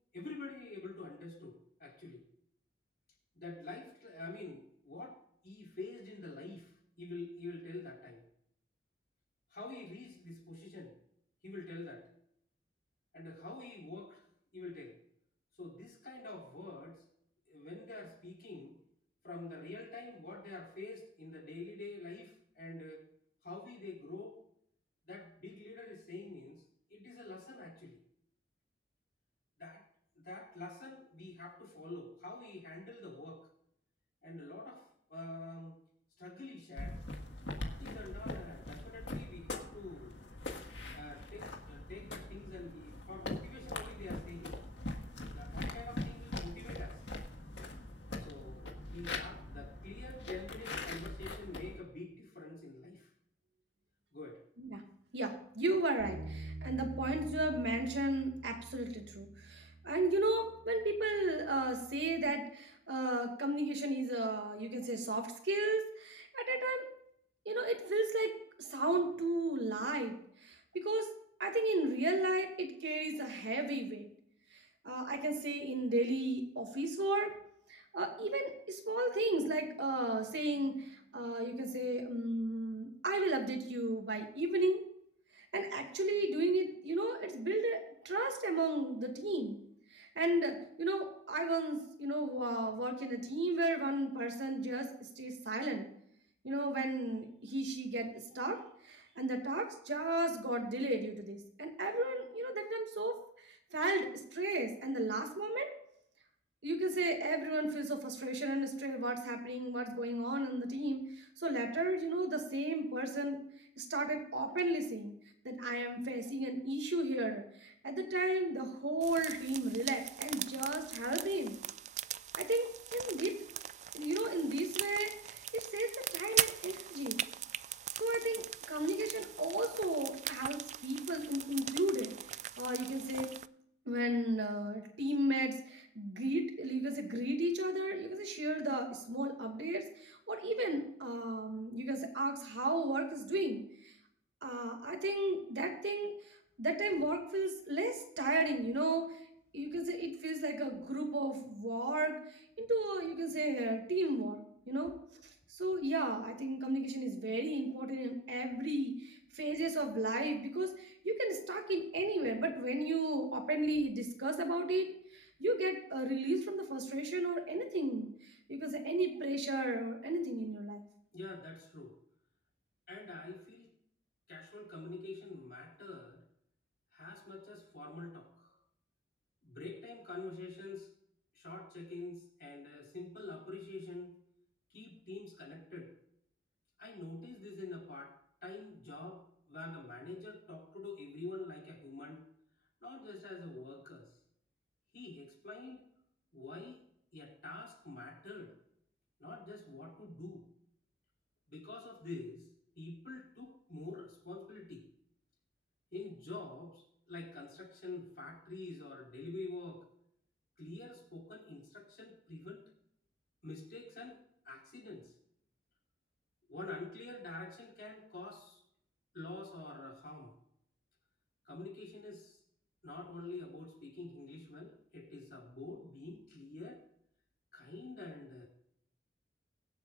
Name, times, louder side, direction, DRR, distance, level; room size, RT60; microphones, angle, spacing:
voice 1, 0.1-2.2 3.3-5.2 5.4-8.2 9.5-10.9 11.4-12.1 13.1-14.2 14.5-15.0 15.6-17.0 17.5-18.8 19.2-23.0 23.4-24.4 25.1-26.6 26.9-28.0 29.6-29.8 30.2-33.5 34.2-35.8 36.2-37.0 37.6-40.1 40.9-44.5 45.2-47.0 48.2-53.1 54.1-54.4 171.1-172.0 172.9-173.7 174.3-176.2 176.9-178.6 179.4-180.9 181.3-184.1 184.7-185.9 186.8-188.1 188.4-192.2 192.8-194.1 194.9-195.8 196.3-196.8 197.1-198.5 199.2-200.4 201.5-202.5 202.8-204.8 205.9-209.8 210.6-212.6 213.4-215.1 216.5-218.6 219.1-220.3 221.4-222.4 222.8-226.8 227.5-228.5, left 2 dB, 55° left, -2 dB, 4.9 m, -47 dB
sound 1, 36.8-51.8, left 2 dB, 85° left, 1.7 m, -43 dB
voice 2, 55.1-66.9 67.5-68.3 68.6-70.1 70.4-71.1 71.4-74.1 74.8-77.3 77.7-84.8 85.4-89.6 89.9-94.9 95.2-95.9 96.4-98.6 98.9-103.2 103.4-105.7 106.6-113.4 113.8-115.1 115.4-121.6 122.3-123.4 123.9-127.2 127.9-132.1 132.6-133.3 133.9-143.9 144.4-146.1 146.6-149.1 149.5-155.0 155.5-164.9 165.1-168.1 168.5-170.8, right 1 dB, 85° right, 4 dB, 2.3 m, -34 dB
Bass guitar, 56.0-62.2, right 2 dB, 60° right, 2.5 m, -48 dB
sound 2, 119.0-133.5, right 11 dB, 40° right, 0.3 m, -40 dB
24.0 x 8.0 x 2.5 m, 0.69 s
head